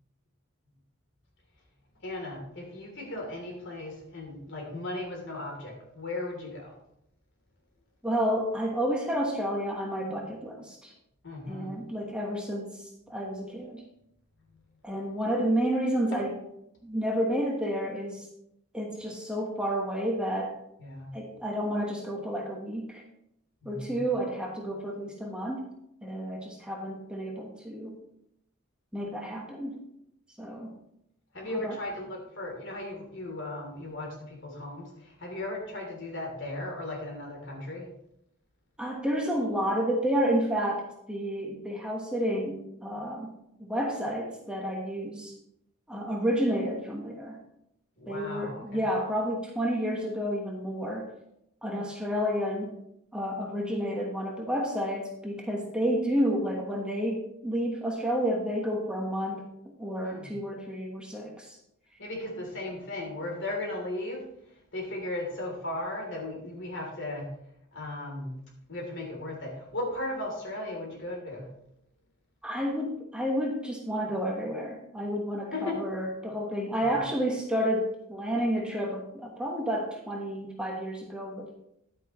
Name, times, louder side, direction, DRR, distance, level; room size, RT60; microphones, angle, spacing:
voice 1, 2.0-6.7 11.2-11.7 20.8-21.1 23.6-24.0 31.3-37.9 48.0-48.9 60.0-60.3 62.0-64.2 64.7-67.3 67.7-68.3 68.7-71.5 75.5-75.8 76.8-76.9, left 2 dB, 60° left, 0 dB, 3.2 m, -36 dB
voice 2, 8.0-10.9 11.5-13.8 14.8-16.4 16.8-18.3 18.7-20.5 21.1-23.0 23.6-25.7 26.0-27.9 28.9-29.8 30.4-30.7 31.5-31.8 38.8-43.3 43.6-45.3 45.9-47.4 48.1-51.1 51.6-52.7 53.1-59.5 59.8-61.6 72.4-81.5, equal, 5° right, -1 dB, 1.3 m, -30 dB
10.5 x 9.0 x 3.1 m, 0.78 s
head